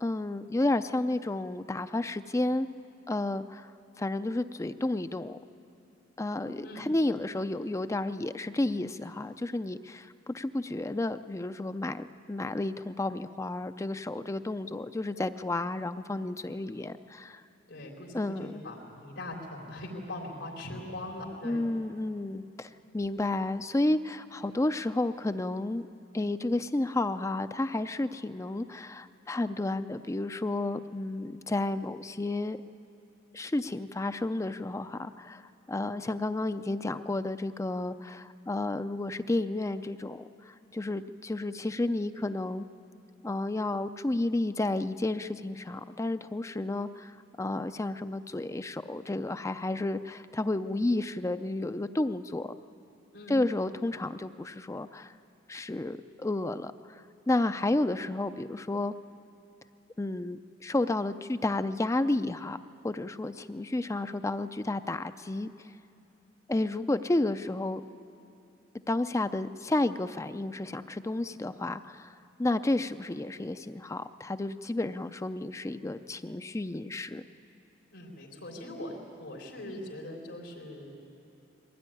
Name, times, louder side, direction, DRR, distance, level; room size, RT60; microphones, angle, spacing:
voice 1, 0.0-2.7 3.1-3.7 4.0-5.4 6.2-17.4 18.1-18.6 21.4-25.8 26.1-32.6 33.3-35.4 35.7-42.6 43.2-52.5 53.3-55.1 55.5-58.9 60.0-62.6 62.8-65.7 66.5-67.8 68.9-77.2, left 2 dB, 15° left, 11 dB, 0.4 m, -31 dB
voice 2, 17.7-21.6 53.1-53.4 77.9-80.9, left 1 dB, 90° left, -1 dB, 3.7 m, -41 dB
21.0 x 17.0 x 9.9 m, 2.7 s
head